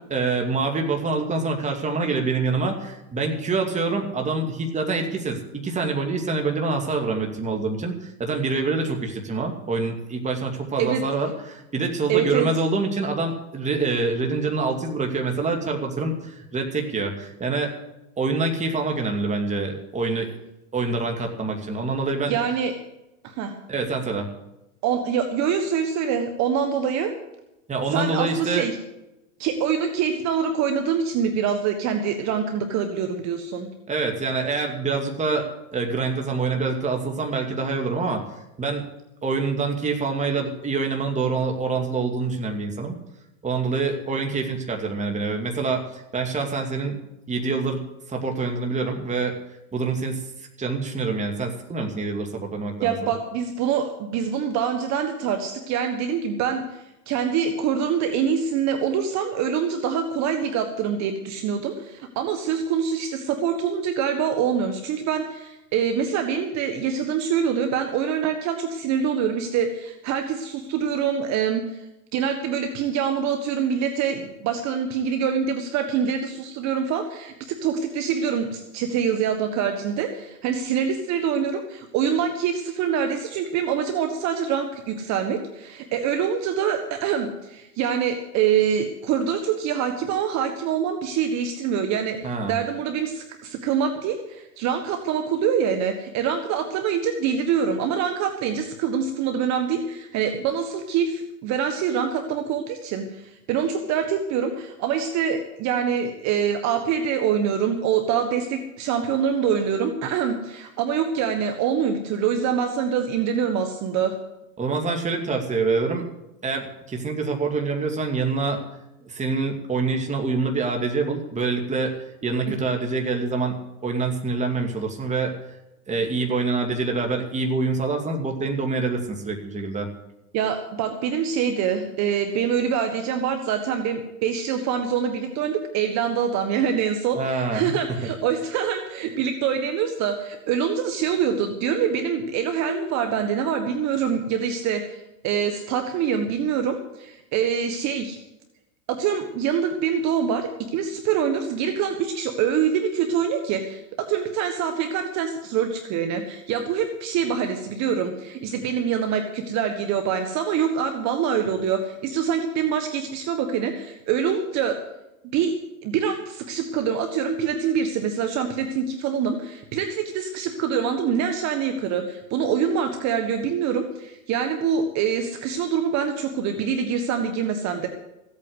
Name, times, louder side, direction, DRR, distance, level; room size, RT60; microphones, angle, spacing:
voice 1, 0.1-17.7 18.2-20.3 20.7-22.4 23.7-24.3 27.7-28.7 33.9-35.5 35.7-38.2 38.6-38.9 39.2-43.0 43.4-47.0 47.3-49.4 49.7-50.2 50.6-53.1 92.2-92.5 114.6-116.0 116.4-118.6 119.0-121.9 122.2-125.4 125.9-129.9 137.1-137.7, right 3 dB, 15° right, 3 dB, 2.5 m, -26 dB
voice 2, 12.1-12.5 22.3-22.7 23.2-23.5 24.8-27.1 27.9-28.8 29.4-33.7 52.8-71.8 72.1-114.1 130.3-148.2 148.9-164.8 165.3-165.5 165.8-177.9, right 7 dB, 45° right, 6 dB, 1.5 m, -25 dB
15.5 x 8.6 x 8.1 m, 0.92 s
supercardioid pair, 125°, 40 cm